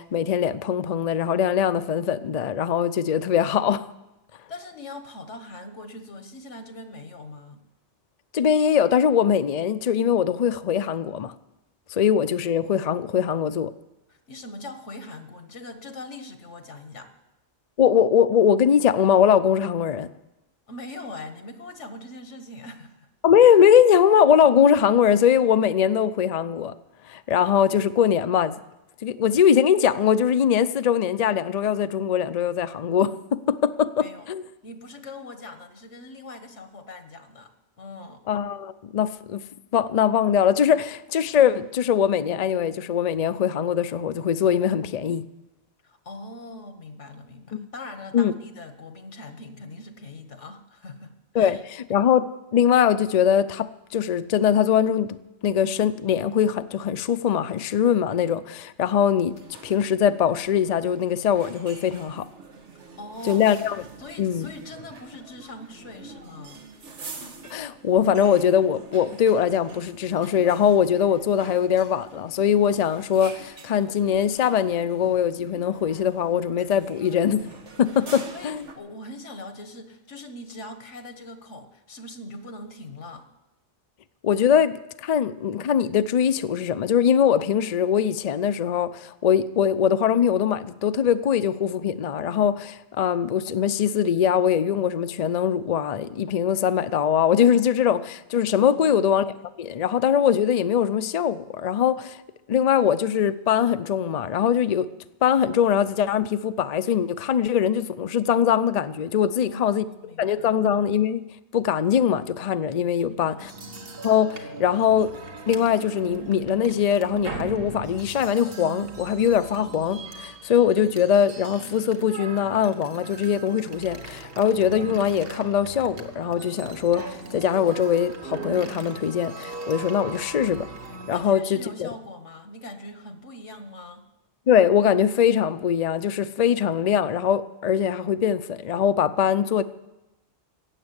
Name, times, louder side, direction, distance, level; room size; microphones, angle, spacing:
voice 1, 0.0-3.9 8.3-11.3 11.9-13.7 17.8-20.1 23.2-26.7 27.1-28.6 29.0-34.4 38.3-39.4 39.7-45.2 47.5-47.7 48.1-48.3 51.3-59.3 59.6-62.3 63.2-63.8 64.2-64.5 67.5-77.4 77.8-78.7 84.2-99.2 99.6-102.2 102.5-104.9 105.2-109.8 110.2-111.2 111.5-113.5 114.0-115.1 115.5-130.7 131.1-131.9 134.5-139.6, left 8 dB, 50° left, 0.5 m, -22 dB
voice 2, 4.5-7.6 14.1-17.1 20.7-23.1 34.0-34.3 34.6-37.5 37.8-38.2 45.8-51.6 62.8-63.4 64.0-66.7 78.3-83.3 98.6-99.1 109.2-110.6 113.0-113.6 131.1-134.1, left 2 dB, 90° left, 1.7 m, -41 dB
sound 1, 59.3-78.8, right 4 dB, 85° right, 1.8 m, -45 dB
sound 2, 113.4-131.3, right 3 dB, 55° right, 1.5 m, -38 dB
16.5 x 7.4 x 9.6 m
omnidirectional pair, 1.2 m